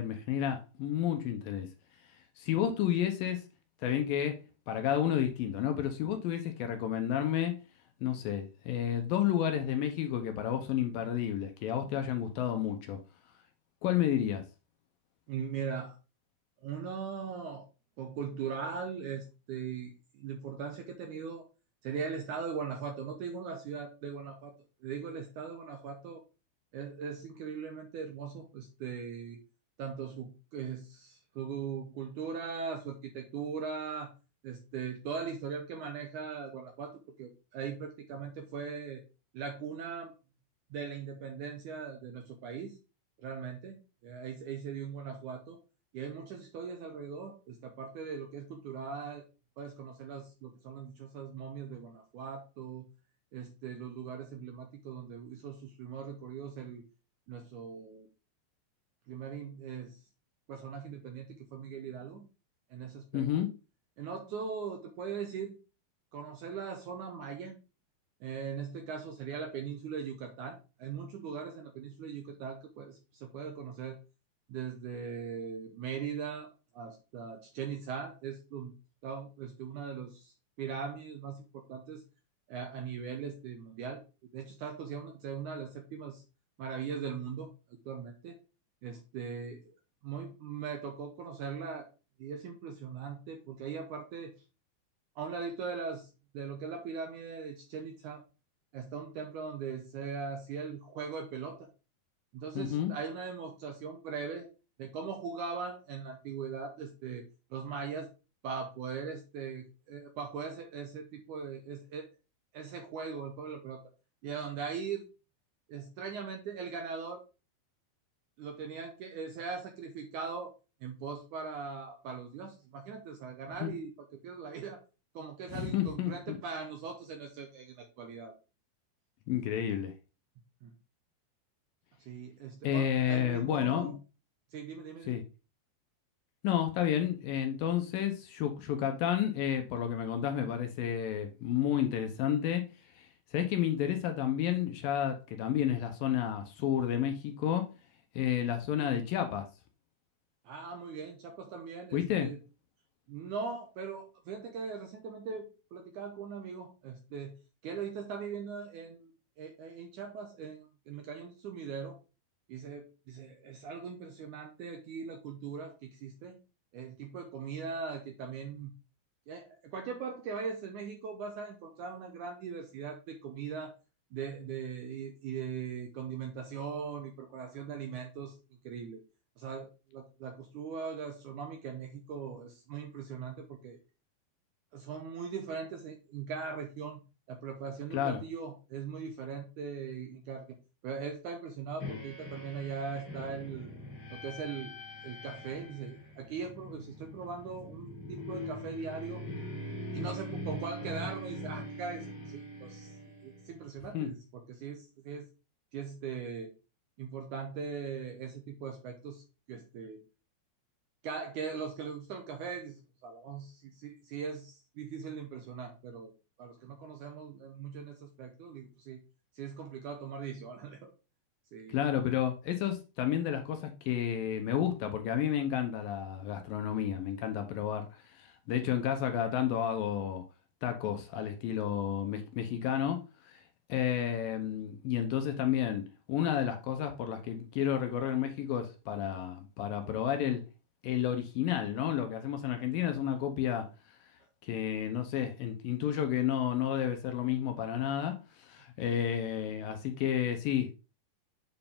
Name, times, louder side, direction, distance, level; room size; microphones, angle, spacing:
voice 1, 0.0-1.7 2.4-3.4 3.8-4.4 4.7-7.6 8.0-13.0 13.8-14.5 63.1-63.5 102.6-102.9 123.6-123.7 125.5-126.4 129.3-129.9 132.6-133.9 135.1-135.2 136.4-142.7 143.0-143.1 143.3-147.7 148.2-149.5 151.9-152.3 187.9-188.2 203.9-204.1 221.7-227.9 228.2-230.2 230.6-233.3 233.7-240.4 240.8-243.7 244.4-250.7, left 10 dB, 75° left, 2.3 m, -31 dB
voice 2, 15.3-16.0 16.6-17.7 18.0-21.4 21.8-24.5 24.8-26.2 26.7-29.4 29.8-34.1 34.4-36.9 37.2-39.0 39.3-40.1 40.7-42.8 43.2-45.6 45.9-49.2 49.6-52.9 53.3-56.8 57.3-58.1 59.1-60.0 60.5-62.3 62.7-63.3 64.0-65.6 66.1-67.6 68.2-74.0 74.5-78.7 79.0-82.0 82.5-84.0 84.3-86.2 86.6-88.4 88.8-89.7 90.0-91.9 92.2-94.3 95.2-98.2 98.7-101.7 102.3-104.5 104.8-107.2 107.5-108.1 108.4-112.1 112.5-113.8 114.2-115.0 115.7-117.2 118.4-120.5 120.8-124.8 125.2-128.3 130.6-130.8 132.0-134.0 134.5-135.2 150.5-152.4 153.1-159.1 159.4-162.0 162.5-166.4 166.7-168.7 169.3-173.8 174.1-178.4 178.6-179.0 179.4-183.8 184.7-187.0 187.3-190.6 190.8-193.7 194.1-194.7 195.0-199.2 199.9-203.0 203.2-205.3 205.7-206.6 207.0-209.2 209.5-210.0 211.0-216.1 216.4-219.0 219.4-220.9 221.5-221.8, right 6 dB, 70° right, 1.9 m, -40 dB
sound 1, 191.8-203.9, left 1 dB, 45° left, 3.0 m, -42 dB
7.8 x 4.6 x 3.5 m
omnidirectional pair, 4.5 m